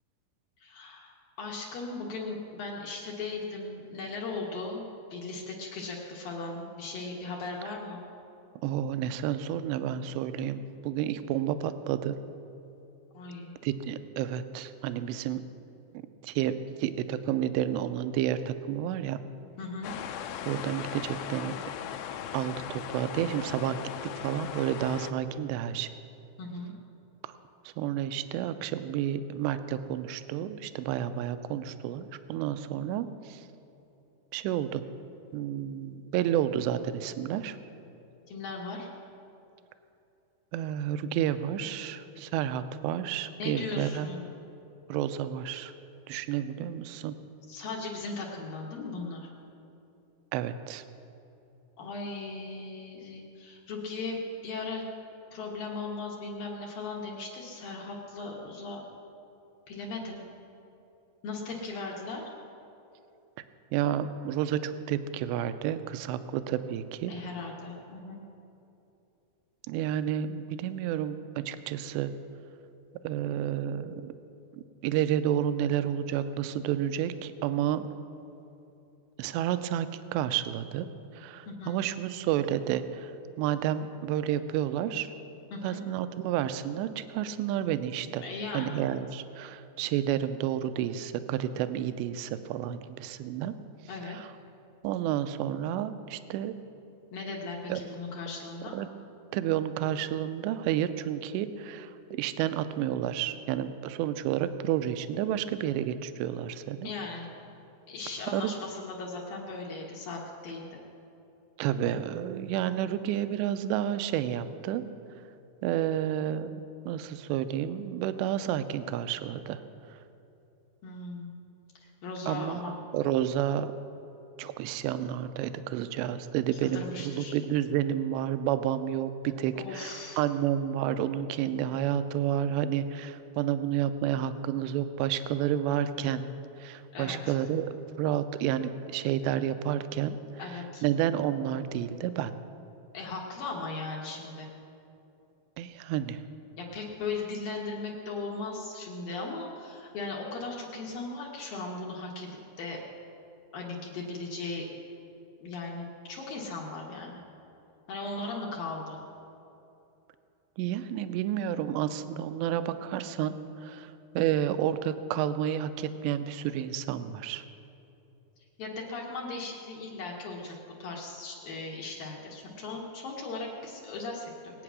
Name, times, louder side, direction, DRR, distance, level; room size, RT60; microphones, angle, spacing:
voice 1, 0.6-8.0 13.1-13.5 19.6-20.0 26.4-26.8 38.3-38.9 43.4-44.3 47.5-49.3 51.8-54.9 55.3-58.8 59.7-60.2 61.2-62.2 67.1-68.2 81.5-81.8 85.5-85.8 88.2-88.8 93.9-94.2 97.1-98.8 106.8-107.3 107.9-110.8 120.8-121.4 121.8-122.9 126.5-127.4 129.5-130.2 136.9-137.4 140.4-140.8 142.9-144.5 146.6-152.8 153.5-154.7 155.4-157.2 157.9-159.0 168.6-170.5 170.8-174.6, left 3 dB, 65° left, -2 dB, 2.5 m, -38 dB
voice 2, 8.6-12.1 13.6-15.4 16.2-16.5 16.8-19.2 20.5-21.5 22.3-23.8 24.2-25.9 27.7-33.4 34.3-34.8 35.3-37.6 40.5-44.1 44.9-45.7 46.1-47.1 50.3-50.8 63.7-67.1 69.7-72.1 73.0-74.0 74.5-77.9 79.2-79.9 80.1-80.9 81.2-85.1 85.6-88.2 88.5-93.5 94.1-94.3 94.8-96.6 97.7-97.8 98.7-98.9 99.3-106.9 108.3-108.6 111.6-114.8 115.6-119.6 122.3-122.6 122.9-123.7 124.4-136.3 136.6-140.2 140.8-142.3 145.6-146.2 160.6-167.4, right 10 dB, 80° right, 11 dB, 2.7 m, -30 dB
sound 1, 19.8-25.1, left 9 dB, 80° left, 2.5 m, -38 dB
21.5 x 8.9 x 6.2 m, 2.9 s
omnidirectional pair, 5.3 m